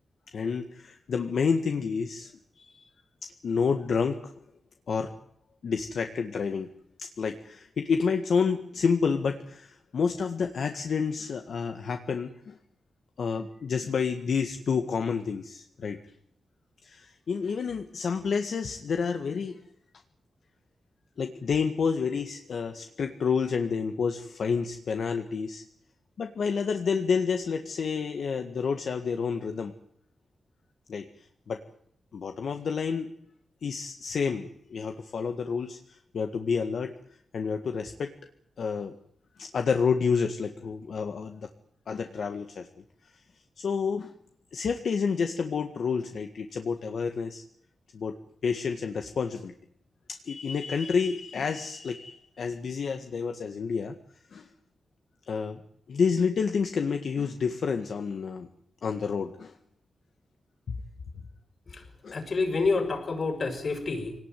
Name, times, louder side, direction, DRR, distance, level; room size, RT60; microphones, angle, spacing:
voice 1, 0.3-2.3 2.6-2.8 3.4-4.4 4.9-5.2 5.6-6.7 7.0-12.6 13.2-16.0 16.8-19.6 21.2-25.6 26.2-29.7 30.9-31.1 31.5-31.6 32.1-33.1 33.6-36.9 37.3-38.1 38.6-38.9 39.4-41.5 41.9-42.7 43.6-44.1 44.5-47.4 47.9-48.2 48.4-49.5 50.1-54.0 54.3-54.5 55.3-55.6 55.9-58.5 58.8-59.5 62.0-62.2, left 5 dB, 70° left, 6 dB, 1.8 m, -29 dB
voice 2, 62.1-64.2, left 3 dB, 45° left, 7 dB, 6.0 m, -28 dB
25.5 x 19.0 x 9.3 m, 0.65 s
wide cardioid pair, 125°, 0 cm